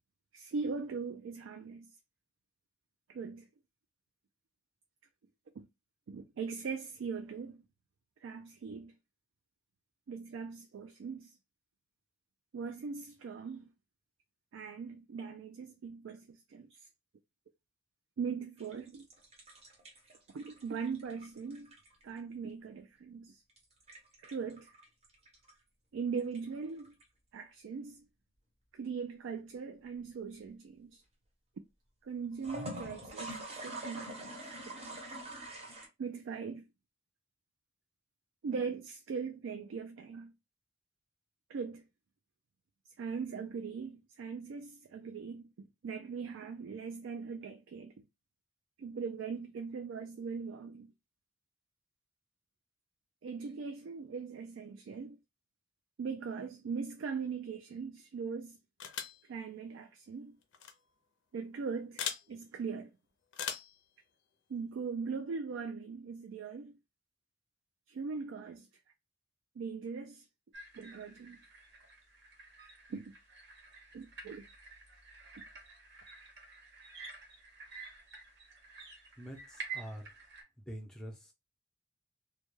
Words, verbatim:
C O two is harmless. Truth. Excess C O two traps heat, disrupts oceans, worsens storm, and damages ecosystems. Myth four. One person can't make a difference. Truth. Individual actions create culture and social change. Consumer choices should matter. Myth five. There's still plenty of time. Truth. Science agree, scientists agree that we have less than a decade to prevent irreversible warming. Education is essential because miscommunication slows climate action. The truth is clear. Go- global warming is real, human caused, dangerous, and urgent. Myths are dangerous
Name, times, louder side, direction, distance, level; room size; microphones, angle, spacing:
voice 1, 0.3-1.9 3.1-3.5 5.6-5.7 6.1-7.6 8.2-8.9 10.1-11.3 12.5-13.7 14.5-16.8 18.2-19.1 20.3-21.7 22.0-23.4 24.2-24.8 25.9-27.0 27.3-28.1 28.7-31.0 32.0-34.4 34.7-34.9 36.0-36.6 38.4-40.3 41.5-41.8 43.0-47.9 48.8-50.9 53.2-55.2 56.0-58.6 59.3-60.4 61.3-62.0 62.3-62.9 64.5-66.8 67.9-68.7 69.6-70.2 70.7-71.4 72.9-73.1 73.9-74.4, right 5 dB, 75° right, 0.3 m, -40 dB
sound 1, 18.6-22.2 23.5-25.5 26.2-27.0 32.3-35.9, right 1 dB, 30° right, 0.7 m, -45 dB
sound 2, 58.8-59.2 60.5-60.7 62.0-62.2 63.3-63.8, left 8 dB, 75° left, 0.4 m, -38 dB
sound 3, 70.5-80.4, right 4 dB, 60° right, 0.8 m, -50 dB
voice 2, 79.2-80.2 80.6-81.3, equal, 5° left, 0.4 m, -46 dB
2.2 x 2.1 x 3.0 m
head